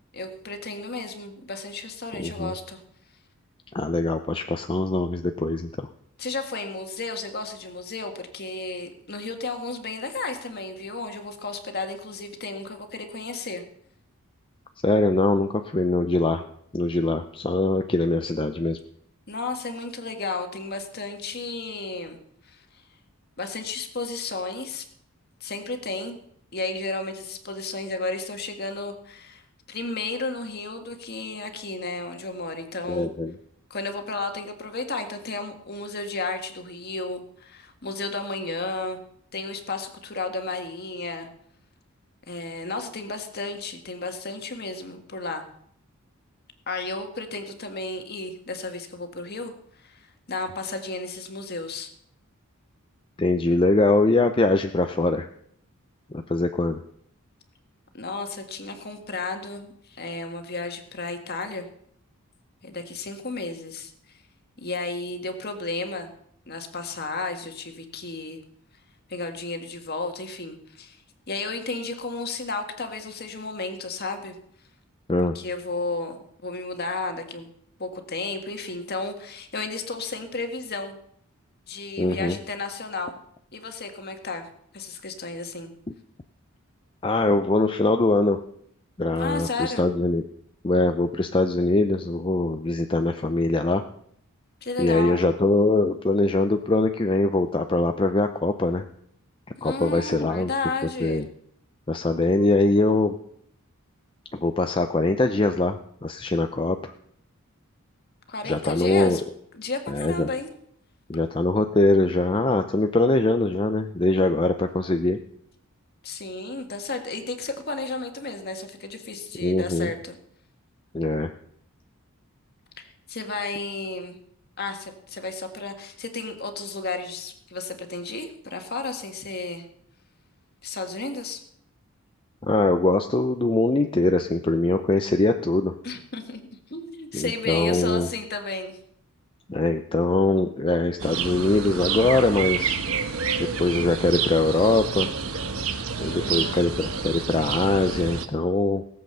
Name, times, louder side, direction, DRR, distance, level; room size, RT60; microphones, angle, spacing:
voice 1, 0.1-2.8 6.2-13.6 19.3-22.2 22.5-22.6 23.4-24.8 25.4-26.2 26.5-29.4 29.7-33.1 33.7-39.0 39.3-41.3 42.3-45.4 46.7-49.5 49.8-51.9 57.9-61.7 62.6-63.9 64.6-66.1 66.5-68.4 69.1-71.0 71.3-74.4 75.4-77.5 77.8-81.0 81.7-83.2 83.5-84.5 84.7-85.7 89.2-89.9 94.6-95.3 99.6-101.2 108.3-109.2 109.5-110.5 116.0-120.2 122.8-124.2 124.6-129.6 130.6-131.4 135.8-138.8 146.0-146.6, left 3 dB, 45° left, 6 dB, 1.8 m, -33 dB
voice 2, 2.2-2.5 3.7-5.7 14.8-16.4 16.7-18.8 32.9-33.3 53.2-55.3 56.3-56.8 75.1-75.3 82.0-82.4 87.0-88.4 89.0-90.2 90.6-93.8 94.8-98.8 99.6-100.5 101.0-101.3 101.9-103.2 104.3-106.9 108.4-109.2 109.9-110.3 111.1-115.2 119.4-119.9 120.9-121.3 132.4-135.7 137.1-138.1 139.5-142.8 143.6-145.1 146.0-148.8, left 2 dB, 25° left, 7 dB, 0.5 m, -22 dB
sound 1, 141.0-148.3, right 6 dB, 75° right, 1.1 m, -28 dB
18.0 x 7.9 x 6.8 m, 0.70 s
head